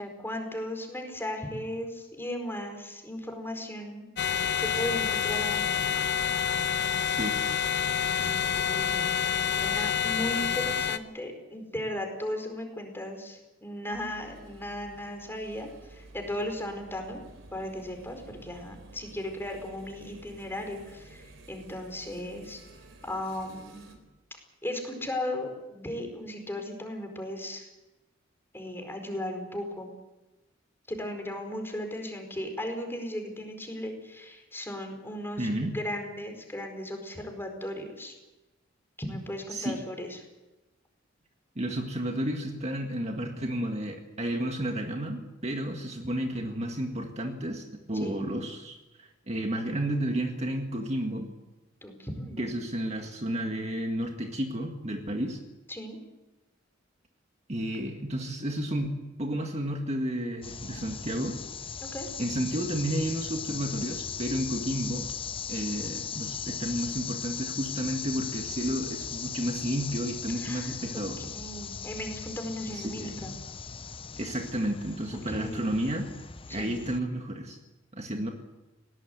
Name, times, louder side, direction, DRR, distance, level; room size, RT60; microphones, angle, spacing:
voice 1, 0.0-4.1 4.6-5.9 8.2-9.1 9.4-17.2 17.5-22.6 23.0-23.9 24.6-27.7 28.5-29.9 30.9-38.1 39.0-40.2 48.0-48.1 51.8-52.4 55.7-56.0 61.8-62.1 70.4-73.3 75.3-75.7 76.5-76.7, left 1 dB, 10° left, 4 dB, 4.7 m, -36 dB
sound 1, 4.2-11.0, left 8 dB, 60° left, 1.0 m, -28 dB
sound 2, 13.9-24.0, right 2 dB, 80° right, 3.8 m, -52 dB
voice 2, 35.4-35.7 39.5-39.8 41.6-51.3 52.4-55.4 57.5-61.4 62.2-65.1 65.5-71.2 72.7-73.4 74.2-76.1 76.5-77.6 77.9-78.3, right 1 dB, 35° right, 3 dB, 1.9 m, -32 dB
sound 3, 60.4-77.0, left 7 dB, 30° left, 0.7 m, -38 dB
21.0 x 18.0 x 8.1 m, 1.0 s
head